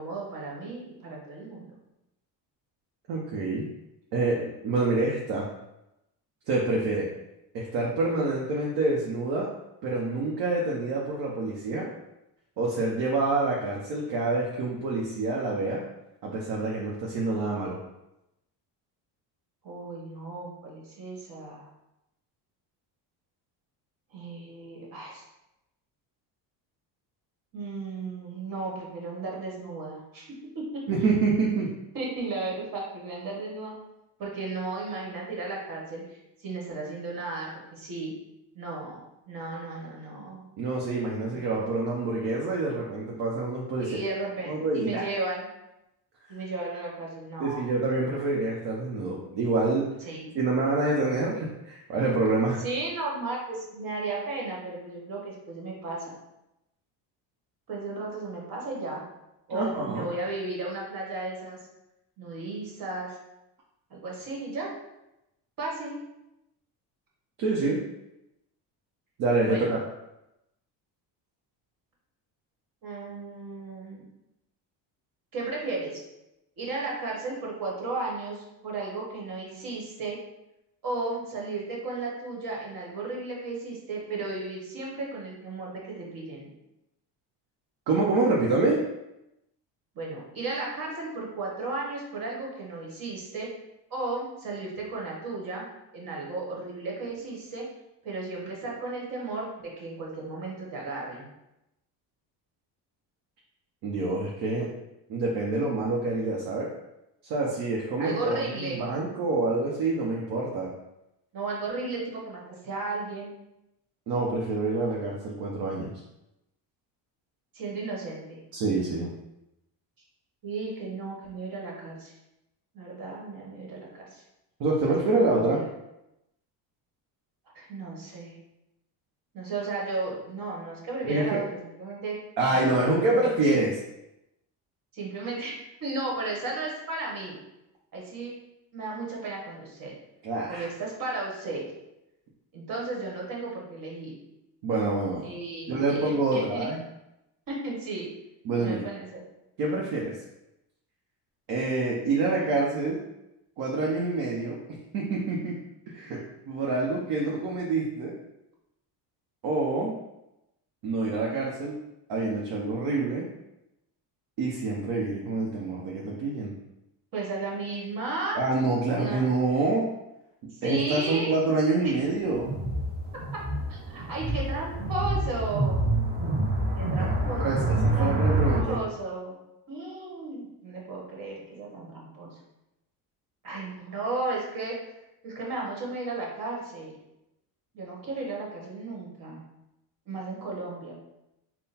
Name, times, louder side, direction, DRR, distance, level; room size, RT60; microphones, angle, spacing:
voice 1, 0.0-1.7 19.6-21.7 24.1-25.2 27.5-30.8 31.9-33.7 34.2-38.2 38.5-40.4 43.8-45.5 46.3-47.7 50.0-50.3 52.6-56.1 57.7-59.0 59.5-61.6 62.2-63.2 63.9-64.7 65.6-66.0 69.4-69.7 72.8-74.0 75.3-76.0 76.6-80.2 80.8-86.5 89.9-93.5 93.9-95.6 95.9-97.7 98.0-101.3 108.0-108.8 111.3-113.3 117.5-118.4 120.4-122.1 122.7-124.2 124.8-125.6 127.5-128.3 129.3-132.2 132.5-133.4 134.9-135.5 135.8-137.4 137.9-138.4 138.7-140.0 140.5-141.7 142.5-144.1 145.2-146.7 147.5-148.1 148.6-149.2 167.1-168.4 168.9-169.3 170.6-171.4 171.8-171.9 173.3-173.4 173.7-175.9 176.8-178.2 178.6-179.4 179.7-182.4 183.4-184.8 185.2-187.0 187.7-189.4 190.1-190.9, right 3 dB, 50° right, -2 dB, 1.4 m, -34 dB
voice 2, 3.1-3.7 4.1-5.5 6.5-7.1 7.5-9.5 9.8-11.9 12.6-15.8 16.2-17.8 30.9-31.7 40.6-44.0 44.5-45.0 47.4-49.9 50.3-52.6 59.5-60.1 67.4-67.8 69.2-69.8 87.9-88.8 103.8-104.7 105.1-106.7 107.2-110.7 114.1-115.9 118.5-119.1 124.6-125.6 131.0-131.4 132.4-133.8 140.2-140.7 144.6-145.3 145.7-146.8 148.4-148.8 149.6-150.2 151.5-153.0 153.6-154.6 154.9-155.6 155.9-158.2 159.4-159.9 160.8-161.8 162.1-163.3 164.4-166.5 168.3-169.9 170.4-172.5 177.0-178.8, right 3 dB, 65° right, -3 dB, 0.8 m, -27 dB
sound 1, 172.4-178.6, right 2 dB, 20° right, 0.8 m, -27 dB
3.8 x 2.2 x 4.1 m, 0.89 s
cardioid pair, 115°, 43 cm